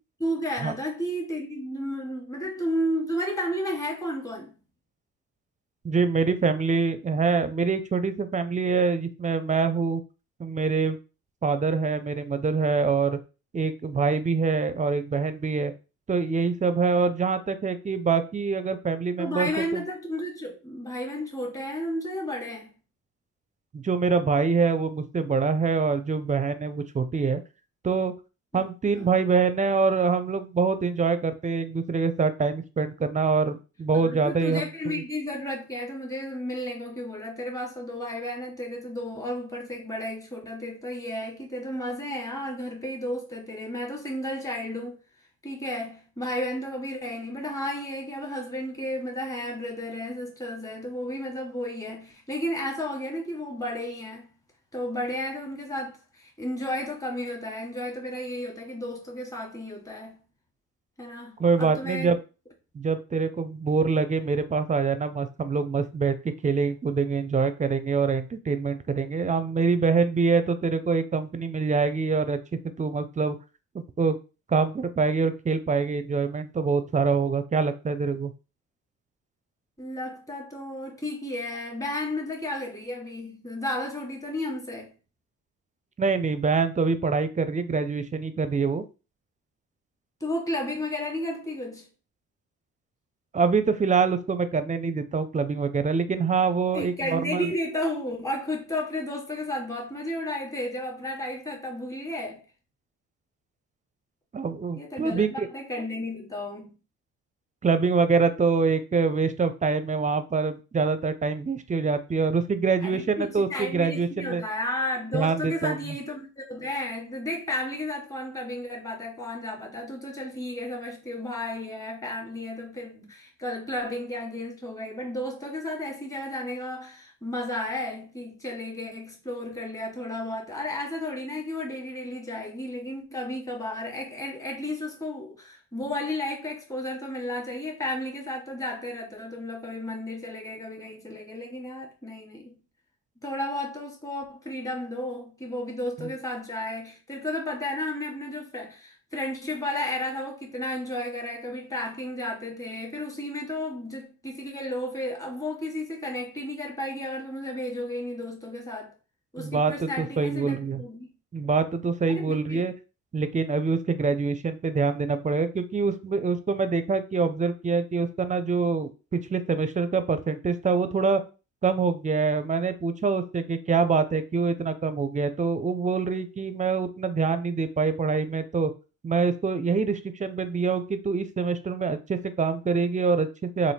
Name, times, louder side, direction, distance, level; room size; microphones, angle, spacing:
voice 1, 0.2-4.5 19.2-22.7 28.5-28.7 28.9-29.1 33.9-45.0 45.4-54.3 54.7-60.2 61.0-62.1 79.8-84.9 90.2-91.9 96.7-102.4 104.8-106.7 112.8-142.6 143.2-158.9 159.3-161.1 162.1-162.7, left 1 dB, 10° left, 1.4 m, -33 dB
voice 2, 5.8-10.0 10.4-11.0 11.4-13.2 13.5-15.7 16.1-19.8 23.7-27.4 27.8-28.1 28.5-35.0 61.4-62.2 62.7-66.1 66.4-72.4 72.8-73.4 73.7-74.2 74.5-78.3 86.0-88.8 93.3-97.5 104.3-105.5 107.6-114.4 115.1-116.0 146.0-146.1 159.4-160.8 161.3-162.7 163.1-171.2 171.6-178.7 179.0-183.7, right 5 dB, 25° right, 0.5 m, -25 dB
3.4 x 2.6 x 4.2 m
cardioid pair, 90°, 30 cm